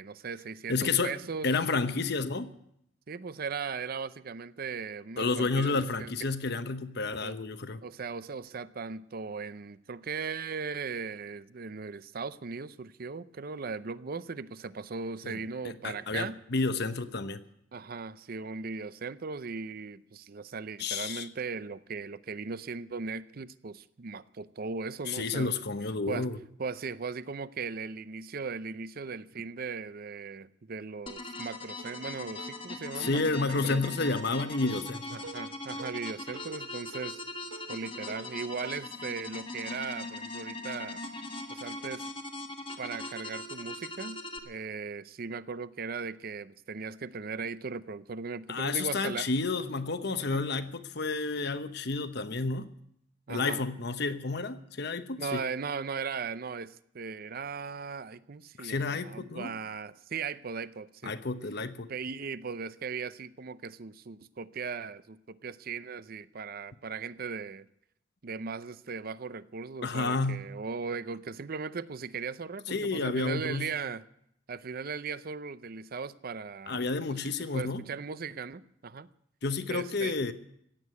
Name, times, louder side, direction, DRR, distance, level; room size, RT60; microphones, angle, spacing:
voice 1, 0.0-1.5 3.1-6.1 7.2-7.4 7.8-16.4 17.7-25.5 26.1-26.3 26.6-33.2 33.5-33.9 35.1-37.2 37.7-41.0 41.5-42.1 42.8-49.3 50.2-50.5 53.3-53.7 55.2-61.1 61.9-67.7 68.2-74.0 74.5-76.8 77.5-79.1 79.7-80.2, right 5 dB, 50° right, 15 dB, 0.6 m, -38 dB
voice 2, 0.7-1.2 1.4-2.5 5.2-7.8 15.2-15.4 15.6-17.4 20.8-21.3 25.1-26.4 33.0-35.2 48.5-52.7 53.3-55.4 58.6-59.5 61.0-61.9 69.8-70.5 72.7-73.7 76.7-77.8 79.4-80.3, left 3 dB, 60° left, 11 dB, 1.0 m, -30 dB
sound 1, 31.1-44.4, left 2 dB, 25° left, 1.3 m, -40 dB
sound 2, 31.8-38.8, right 3 dB, 90° right, 1.1 m, -49 dB
16.5 x 8.4 x 9.4 m, 0.74 s
head